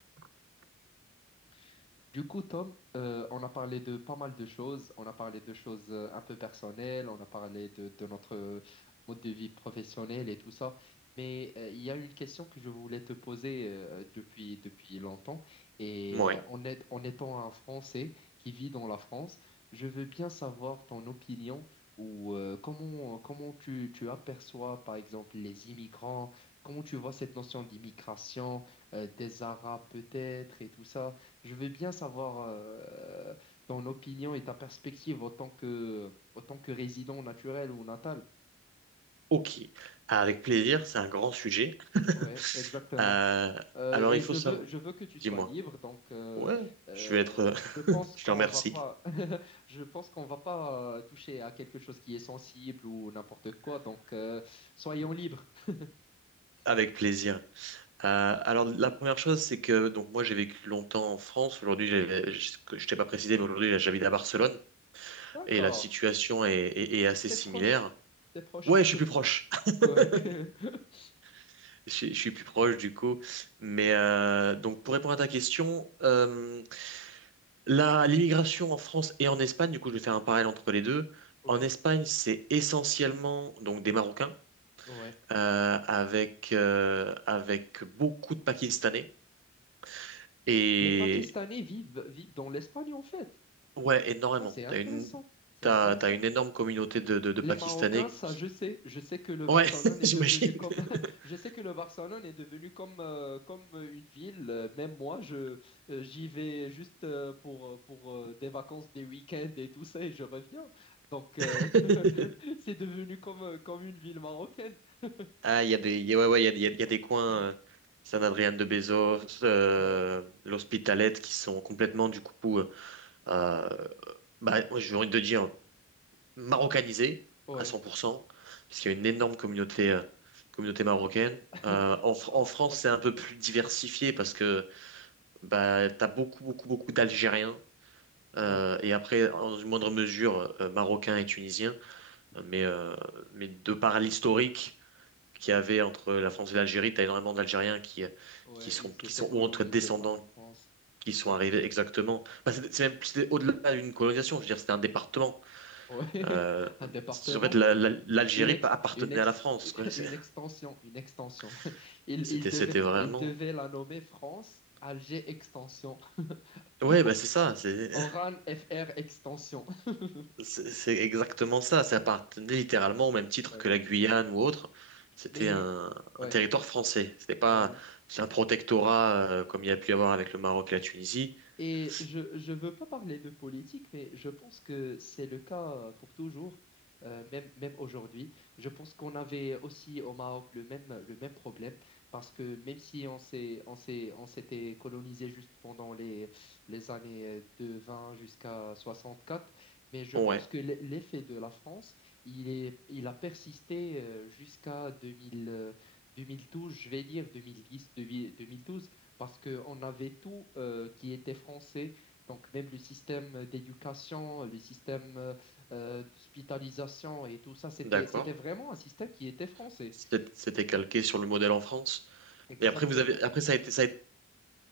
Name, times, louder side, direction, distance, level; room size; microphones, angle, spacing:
voice 1, 2.1-36.1 36.5-38.2 42.2-43.2 43.7-47.5 47.9-55.9 65.3-65.8 67.3-67.8 68.5-69.0 69.8-71.1 81.4-81.7 84.9-85.1 90.8-93.3 94.4-95.2 95.6-96.2 97.4-114.8 115.0-115.3 117.3-117.4 119.8-120.0 127.5-127.7 131.5-131.8 132.3-132.5 138.4-138.6 148.5-150.7 151.2-151.4 155.9-157.6 158.4-158.6 159.0-159.2 159.6-167.0 167.9-170.3 173.5-173.6 175.3-175.6 176.2-176.3 177.5-177.8 180.8-180.9 181.6-186.6 187.0-220.1 222.5-223.0, left 2 dB, 25° left, 0.5 m, -41 dB
voice 2, 39.3-42.7 43.0-43.6 43.9-44.6 45.2-45.5 46.4-46.7 47.0-48.0 48.3-48.6 56.7-64.6 64.9-67.9 68.7-70.1 71.9-77.2 77.7-81.0 81.5-84.3 84.8-85.0 85.3-89.0 89.9-91.2 93.8-95.1 95.6-97.4 97.8-98.0 99.5-99.7 100.0-100.4 111.4-112.3 115.4-117.5 118.1-123.9 124.4-125.5 126.4-127.2 127.6-130.0 130.6-135.1 135.5-137.6 138.3-144.7 145.4-150.2 151.1-155.9 156.3-156.7 157.2-160.1 162.4-163.3 166.8-168.1 170.5-175.9 176.3-177.1 177.4-181.3 181.9-182.0 200.1-200.4 217.8-218.2 220.1-220.2 220.5-222.0 222.6-223.9, right 5 dB, 70° right, 0.6 m, -29 dB
7.0 x 5.5 x 5.4 m
head